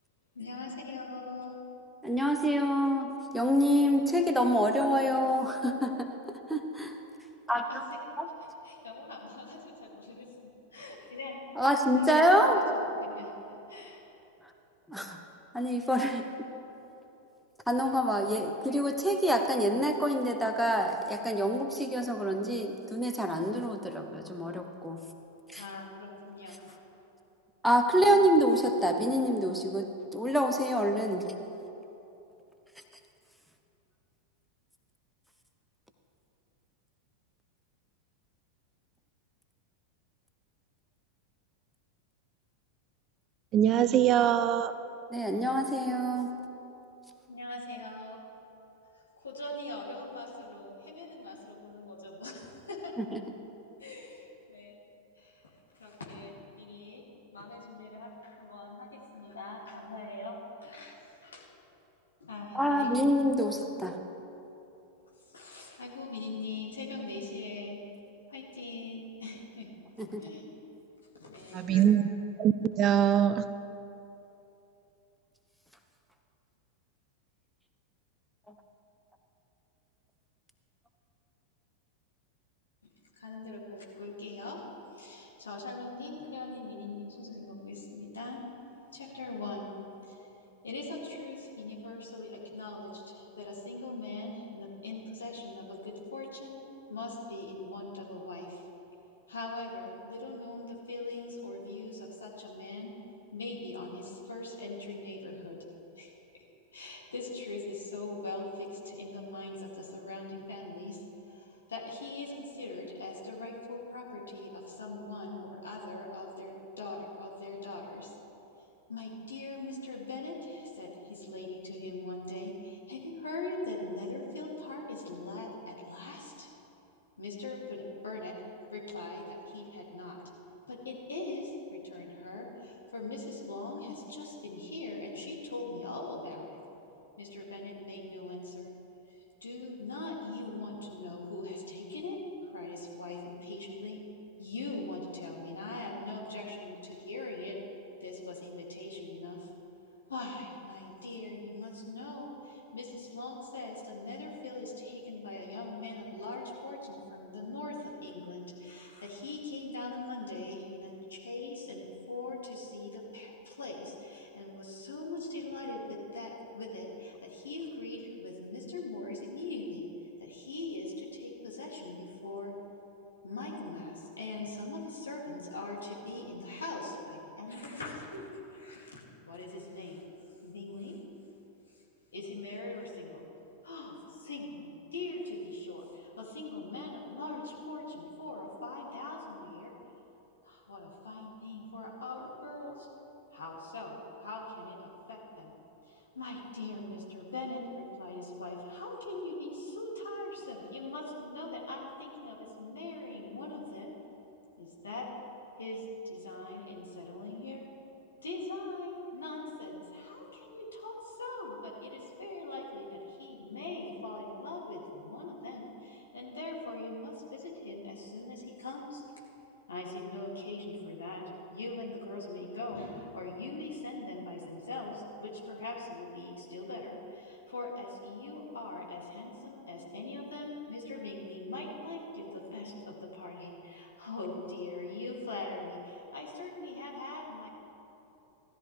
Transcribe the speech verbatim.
안녕하세요. 안녕하세요. 영님, 책이 너무 어려워요. 아, 그러세요? 영어를 안 써서 잘 모르겠어요. 그냥 아, 진짜요? 아니, 이거를 단어가 막, 예, 그리고 책이 약간 옛날 거인데다가 약간 영국식이어서 그런지 눈에 잘 안 들어오더라고요. 좀 어렵고. 아, 그렇군요. 아, 클레어님도 오셨다. 미니님도 오시고. 올라오세요, 얼른. 안녕하세요. 네, 안녕하세요. 안녕하세요. 고전이 어려운 맛으로, 헤매는 맛으로 보는 거죠. 네, 그렇게 미리 마음의 준비를 한번 하겠습니다. 감사해요. 아, 아 미니님도 오셨다. 아이고, 미니님, 새벽 네 시에 화이팅. 아, 미니님, 안녕하세요. 가는 대로 볼게요. 저 샬롬님, 클레어님, 미니님 순서를 보겠습니다. Chapter one. It is a truth universally acknowledged that a single man in possession of a good fortune must be in want of a wife. However, little known the feelings or views of such a man may be on his first entering neighborhood. This truth is so well fixed in the minds of the surrounding families that he is considered as the rightful property of some one or other of their daughter of their daughters. My dear Mister Bennet, said his lady to him one day, have you heard that Netherfield Park is let at last? Mister Bennet replied that he had not. But it is, returned her, for Missus Long has just been here and she told me all about it. Mister Bennet made no answer. Do not you want to know who has taken it? Cried his wife impatiently. You want to tell me, and I have no objection to hearing it. This was invitation enough. Why, my dear, you must know. Missus Long says the Netherfield is taken by a young man of large fortune from the north of England, that he came down on Monday in a chaise and four to see the place, and was so much delighted with that with it that he agreed with Mister Morris immediately that he is to take possession before Michaelmas, and some of his servants are to be in the house by end of this week. What is his name? Bingley? Is he married or single? Oh, single, dear to be sure. A single man of large fortune, four or five thousand a year. What a fine name for our girls. How so? How can it affect them? My dear Mister Bennet, replied his wife, how can you be so tiresome? You must know that I'm thinking of his marrying one of them. Is that his design in settling here? Design? Nonsense! How can you talk so? But it is very likely that he may fall in love with one of them, and therefore you must visit him as soon as he comes. I see no occasion for that. You and the girls may go, or you may send them by themselves, which perhaps will be still better. For as you are as handsome as any of them, Mister Bingley might like you the best of the party. Oh dear, you flatter me. I certainly have had my...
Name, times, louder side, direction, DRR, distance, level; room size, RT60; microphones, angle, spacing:
voice 1, 0.3-1.6 7.7-7.8 8.6-11.4 11.9-13.3 13.7-14.0 25.6-26.8 47.3-48.2 49.2-52.9 53.8-54.8 55.2-55.4 55.7-57.0 57.3-61.4 62.2-63.1 65.3-67.8 68.3-69.7 70.0-70.5 71.1-71.9 83.2-84.6 84.9-88.4 88.9-89.7 90.0-90.3 90.6-98.6 99.3-102.9 103.3-105.6 106.0-106.1 106.7-111.0 111.3-118.1 118.9-126.5 127.2-128.3 128.7-130.2 130.7-136.6 137.2-138.7 139.1-144.0 144.4-147.6 148.0-149.5 150.1-169.8 170.2-172.5 173.2-180.0 180.4-181.0 182.1-183.3 183.6-189.7 190.4-192.9 193.3-194.8 195.1-195.5 195.9-203.9 204.6-205.1 205.6-207.6 208.2-219.0 219.7-237.5, left 2 dB, 70° left, -3 dB, 2.6 m, -41 dB
voice 2, 2.0-6.1 6.5-6.9 7.5-7.8 8.2-8.3 11.6-12.6 14.4-14.5 14.9-15.2 15.5-16.3 17.7-25.0 25.5-25.6 27.6-31.3 45.1-46.3 53.0-53.2 62.5-64.0 70.0-70.2, equal, ahead, 4 dB, 1.0 m, -27 dB
voice 3, 43.5-44.7 71.5-72.0 72.4-73.5, right 10 dB, 35° right, 12 dB, 0.5 m, -23 dB
17.5 x 13.5 x 3.4 m, 3.0 s
figure-of-eight pair, 90°, 0 cm